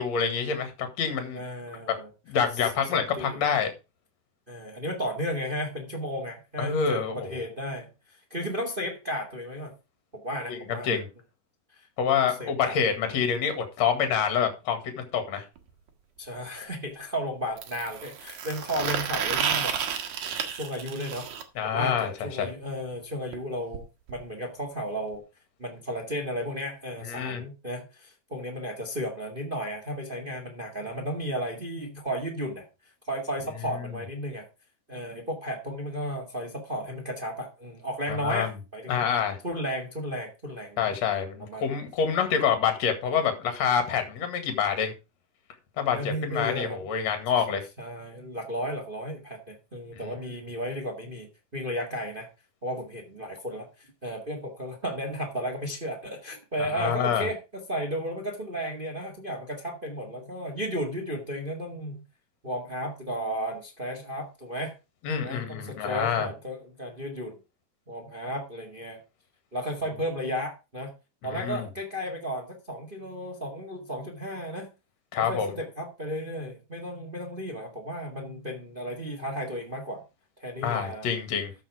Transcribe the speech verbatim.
ดูอะไรอย่างงี้ใช่ไหมจ็อกกิ้งมันอ่แบบาอยากอยากพักเมื่อไหร่ก็พักได้อ่าอันนี้มันต่อเนื่องไงฮะเป็นชั่วโมงไงใช่เอไหมอเกิดอุโอ้บัโหติเหตุได้ คือคือมันต้องเซฟการ์ดตัวเองไว้ก่อนผมว่าจนะริงผมครับว่าจริงเพราะว่าต้องเซฟอุบัติเหตุมาทีนึงนี่อดซ้อมไปนานแล้วแบบความฟิตมันตกนะใช่เข้าโรงพยาบาลนานเลยเรื่องข้อเรื่องไขเรื่องแบบช่วงอายุด้วยเนาะอ่าผมว่าใช่ช่วงใช่อายุเออช่วงอายุเรามันเหมือนกับข้อเข่าเรามันคอลลาเจนอะไรพวกเนี้ยเอออืสามรนะพวกเนี้ยมันอาจจะเสื่อมแล้วนิดหน่อยอะถ้าไปใช้งานมันหนักอะนะมันต้องมีอะไรที่คอยยืดหยุ่นอะคอยคอยซัพพอร์ตมันไว้นิดนึงอะเออไอพวกแพดพวกนี้มันก็คอยซัพพอร์ตให้มันกระชับอะอืมออกแรงอ่าน้อยอะหมายถึงอ่าอ่าทุ่นแรงทุ่นแรงทุ่นแรงใช่ใช่ประมาณคุ้มนั้นคุ้มเนอะดีกว่าบาดเจ็บเพราะว่าแบบราคาแผ่นก็ไม่กี่บาทเองถ้าบาดเจ็บขึ้นเอมานี่โหอ งานงอกเลยใช่หลักร้อยหลักร้อยแพดเนี่ยเออแต่ว่ามีมีไว้ดีกว่าไม่มีวิ่งระยะไกลนะเพราะว่าผมเห็นหลายคนแล้วเออเพื่อนผมก็แนะนำตอนแรกก็ไม่เชื่อแต่อ่าก็โอเคก็ใส่ดูแล้วมันก็ทุ่นแรงเนี่ยนะทุกอย่างมันกระชับไปหมดแล้วก็ยืดหยุ่นยืดหยุ่นตัวเองก็ต้องวอร์มอัพก่อน stretch up ถูกไหมอืมนะอืมต้อง อืมอ่า stretch ก่อนก็การยืดหยุ่นวอร์มอัพอะไรเงี้ยแล้วค่อยๆเพิ่มระยะนะตอือนแรกก็ใกมล้ๆไปก่อนสักสองกิโลสองสองจุดห้านะครับค่อยผๆสมเต็ปอัพไปเรื่อยๆไม่ต้องไม่ต้องรีบอะครับผมว่ามันเป็นอะไรที่ท้าทายตัวเองมากกว่าแทนที่อ่าจะจริงจริง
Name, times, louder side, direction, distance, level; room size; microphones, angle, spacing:
voice 1, 0.0-1.4 1.9-2.0 2.3-3.7 6.6-7.3 10.5-11.1 12.0-15.5 21.6-22.1 22.4-22.5 27.0-27.4 33.7-33.8 38.1-38.5 38.9-39.4 40.8-44.9 45.8-47.7 56.6-57.3 65.0-66.3 71.2-71.7 75.1-75.5 80.6-81.5, left 7 dB, 50° left, 2.8 m, -27 dB
voice 2, 1.3-2.1 2.9-3.4 4.5-9.7 10.1-10.9 11.7-11.9 12.1-13.0 16.2-19.8 20.2-21.3 21.6-25.2 25.6-32.6 33.0-34.5 34.9-39.0 39.4-40.9 41.4-41.6 45.9-46.8 47.8-52.3 52.6-62.0 62.4-64.7 65.2-67.4 67.9-69.0 69.5-70.9 71.2-74.7 75.2-80.0 80.4-81.1, equal, 30° right, 0.9 m, -34 dB
sound 1, 15.6-15.7 17.6-21.4 23.3-23.4 23.7-23.8 24.1-24.2 25.1-25.2, right 8 dB, 65° right, 2.7 m, -31 dB
13.5 x 5.7 x 4.8 m
omnidirectional pair, 4.2 m